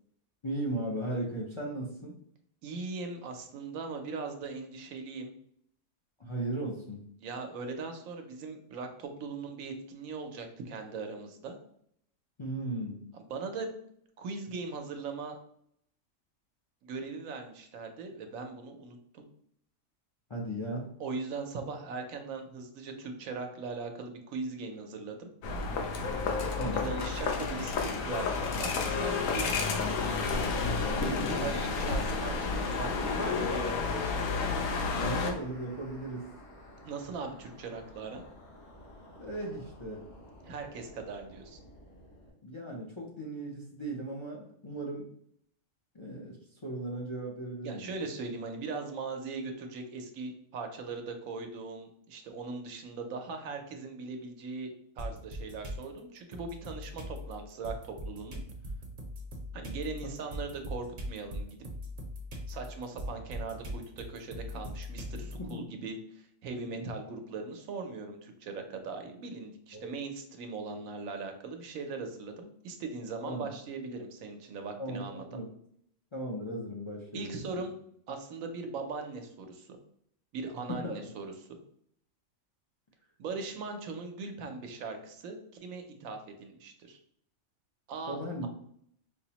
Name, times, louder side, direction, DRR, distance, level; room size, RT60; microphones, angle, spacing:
voice 1, 0.4-2.1 6.2-7.0 12.4-13.0 20.3-20.8 26.6-26.9 31.0-31.5 34.9-36.2 39.2-40.0 42.4-45.1 45.9-48.0 65.4-65.7 66.7-66.9 69.7-70.0 73.3-73.5 74.8-75.5 76.1-77.4 80.7-81.1 88.1-88.5, right 1 dB, 45° left, -3 dB, 0.3 m, -37 dB
voice 2, 2.6-5.3 7.2-11.6 13.2-13.7 14.2-15.4 16.8-19.3 21.0-25.3 26.8-29.8 31.0-34.5 36.8-38.2 40.4-41.6 47.6-58.4 59.5-61.7 62.5-75.3 77.1-77.7 78.1-79.8 80.3-81.6 83.2-87.0 87.9-88.5, right 4 dB, 90° right, 5 dB, 1.0 m, -40 dB
sound 1, 25.4-35.3, left 4 dB, 90° left, 1.0 m, -31 dB
sound 2, 31.8-42.3, left 1 dB, 70° left, 1.5 m, -49 dB
sound 3, 55.0-55.8 56.3-65.5, equal, 45° right, 0.7 m, -40 dB
5.0 x 2.0 x 2.8 m, 0.67 s
omnidirectional pair, 1.4 m